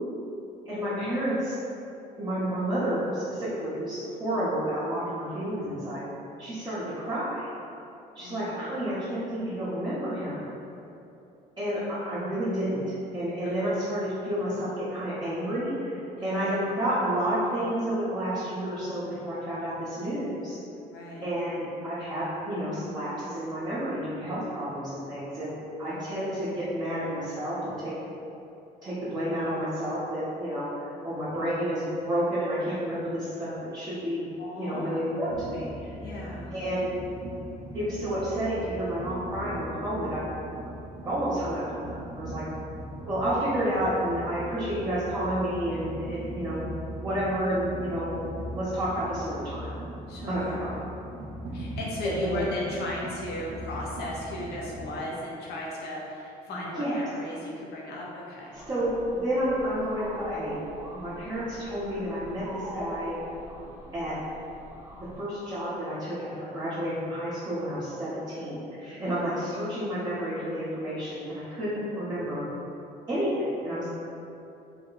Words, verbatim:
And my parents my my mother specifically was horrible about locking her feelings inside. She started to cry. She's like, Oh. "Honey, I can't believe you don't remember him." And I I really didn't. And and then I started to feel myself get kinda angry, and I Mhm. had forgotten a lot of things over the last year or so before I found out this news. Right. And I've had, you know, some lapses in my memory due to health problems and things, and I Okay. tend to get mad at myself and take take the blame out on myself that, you know, "Oh, my brain is broken and I can't remember this stuff that should be, you know, really Oh. important to me." Yeah. And it was so upsetting to hear my mom crying on the phone that I almost hung up on her. I was like, "Well, I'll figure it out, and I appreciate you guys calling me and and, you know, whatever, and, you know, let's talk about this another time." Hung up the Sure. phone. And so And you and were then trying to process who this was and try to find what yes. memories you could bring up? Okay. So then I'm I'm going, "Okay, my parents told me that I met this guy at the first job that I took after I graduated from high school when I was seventeen." And I'm, like, searching my memory for the information, and I couldn't remember anything. And I was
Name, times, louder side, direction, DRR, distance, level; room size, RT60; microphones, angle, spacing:
voice 1, 0.6-1.6 2.2-6.0 6.4-7.5 8.1-10.5 11.6-20.6 21.2-27.9 28.8-34.2 34.6-35.9 36.5-36.9 37.7-40.2 40.6-40.7 41.0-41.8 42.1-42.4 43.0-48.2 48.5-49.7 50.2-50.7 52.0-52.5 56.5-57.1 58.7-60.6 60.9-63.2 63.9-64.2 65.0-72.4 73.1-73.9, equal, 25° right, -13 dB, 1.0 m, -30 dB
voice 2, 8.2-8.8 13.4-13.7 16.1-16.5 20.9-21.3 25.9-26.3 31.4-31.7 34.4-34.9 36.0-36.5 50.1-50.6 51.5-58.6 69.0-69.3, left 1 dB, 75° left, -3 dB, 0.8 m, -37 dB
Train, 35.3-55.0, right 1 dB, 85° right, 0.7 m, -40 dB
sound 1, 58.5-65.2, equal, 10° right, 0.6 m, -42 dB
3.4 x 2.2 x 3.9 m, 2.8 s
cardioid pair, 110°, 17 cm